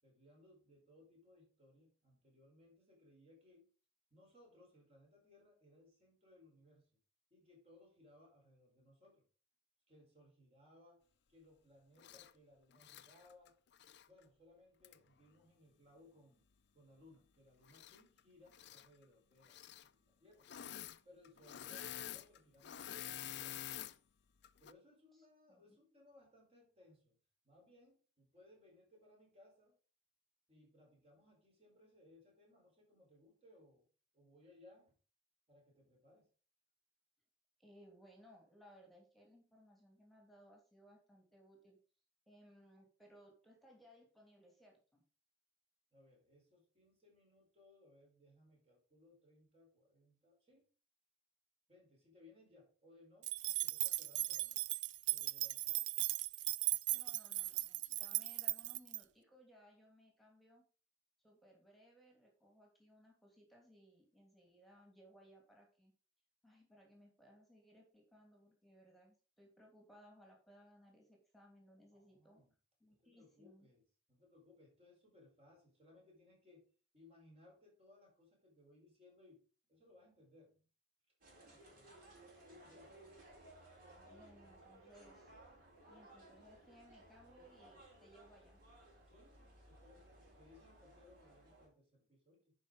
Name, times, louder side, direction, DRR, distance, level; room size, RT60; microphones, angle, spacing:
voice 1, 0.0-3.7 4.1-6.9 7.3-9.3 9.9-13.6 14.1-16.5 16.7-20.5 21.0-23.6 24.6-27.1 27.4-29.8 30.5-33.9 34.1-35.0 35.5-36.3 45.9-50.7 51.7-53.3 53.6-54.7 55.1-55.8 72.0-72.5 72.9-73.8 74.1-80.7 81.3-81.9 82.4-83.0 89.1-92.5, left 2 dB, 35° right, -1 dB, 4.9 m, -65 dB
Engine / Mechanisms, 12.0-12.3 12.7-14.1 14.8-15.0 17.6-18.2 18.5-18.9 19.4-19.9 20.4-21.0 21.2-24.0 24.4-24.7, left 11 dB, 65° left, 0.5 m, -48 dB
voice 2, 25.5-25.8 37.6-41.8 42.3-45.0 56.9-60.6 61.2-65.9 66.4-72.4 72.8-73.7 84.0-85.3 85.9-88.6, equal, ahead, 0 dB, 2.7 m, -64 dB
sound 1, 53.2-59.0, right 18 dB, 70° right, 0.4 m, -38 dB
sound 2, 81.2-91.7, right 1 dB, 50° right, 4.7 m, -60 dB
11.0 x 4.9 x 5.1 m, 0.37 s
head